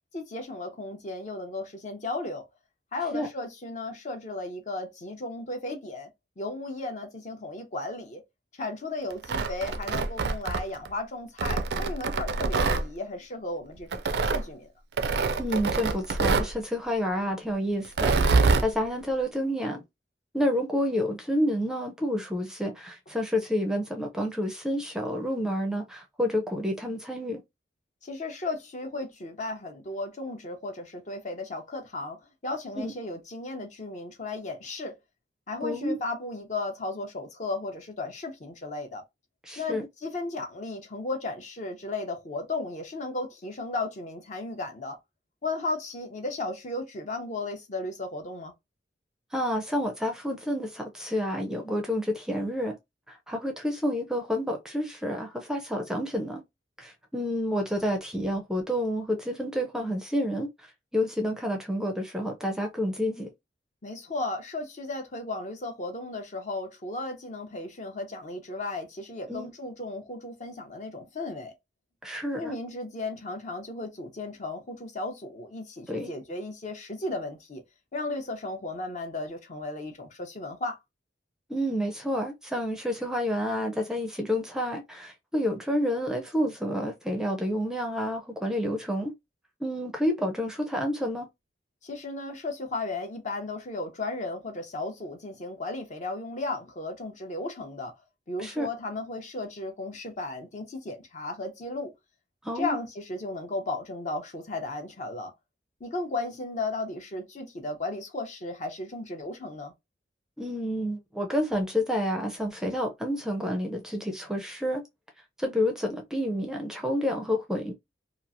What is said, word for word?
既节省了空间，又能够实现交流。还有的是，社区呢，设置了一个集中堆肥点，由物业呢进行统一管理，产出的有机肥还能够用来养花种菜，参与门槛特别低，也很适合我们这种城市居民了。嗯，真不错，社区花园儿啊，挺有意思的，大家还能交流经验。那如果有居民呢不熟悉，像社区一般怎么帮助新手入门儿呢？或者鼓励他们参与？其实社区会举办很多种植或者是堆肥的小课堂，邀请那嗯，些有经验的居民出来演示，还会去哦，发布一个操作手册或者是短视频之类的。那是，积分奖励、成果展示之类的活动，也是能够提升到居民参与感的。我很好奇，你的小区有举办过类似的绿色活动吗？啊，像我家附近的小区啊，有过种植田日，还会推送一个环保知识啊和发小奖品呢。嗯，我觉得体验活动和积分兑换很吸引人，尤其能看到成果的时候，大家更积极。没错，社区在推广绿色活动的时候，除了技能培训和奖励之外，其实也更嗯，注重互助分享的那种氛围。居是，民之间常常就会组建成互助小组，一起去对，解决一些实际的问题，让绿色生活慢慢的就成为了一种社区文化。嗯，没错儿，像社区花园啊，大家一起种菜，会有专人来负责肥料的用量啊和管理流程。嗯，可以保证蔬菜安全吗？其实呢，社区花园一般都是有专人或者小组进行管理肥料用量和种植流程的。比如说，是，他们会设置公示板，定期检查和记录，这样哦。其实就能够保证到蔬菜的安全了。你更关心的到底是具体的管理措施，还是种植流程呢？嗯，我更想知道呀，像肥料安全管理的具体措施，就比如怎么避免超量和混用。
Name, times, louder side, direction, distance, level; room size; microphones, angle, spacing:
voice 1, 0.1-2.4 2.9-6.1 6.4-8.2 8.5-14.7 28.0-34.9 35.5-39.0 39.6-45.0 45.4-48.5 63.8-71.5 72.3-77.6 77.9-80.8 91.8-97.9 98.3-101.9 102.5-105.3 105.8-109.7, left 2 dB, 40° left, 0.7 m, -35 dB
Tearing, 9.1-10.9 11.4-12.8 13.9-14.4 15.0-16.5 17.9-18.7, right 4 dB, 65° right, 0.4 m, -25 dB
voice 2, 15.4-19.8 20.3-27.4 32.8-32.9 35.6-36.0 39.5-39.9 49.3-52.8 53.1-56.4 56.8-60.5 60.9-63.3 69.3-69.5 72.0-72.6 75.9-76.1 81.5-89.1 89.6-91.3 98.4-98.7 102.4-102.8 110.4-114.8 115.4-117.7, equal, 5° right, 0.5 m, -29 dB
3.0 x 2.4 x 2.5 m
head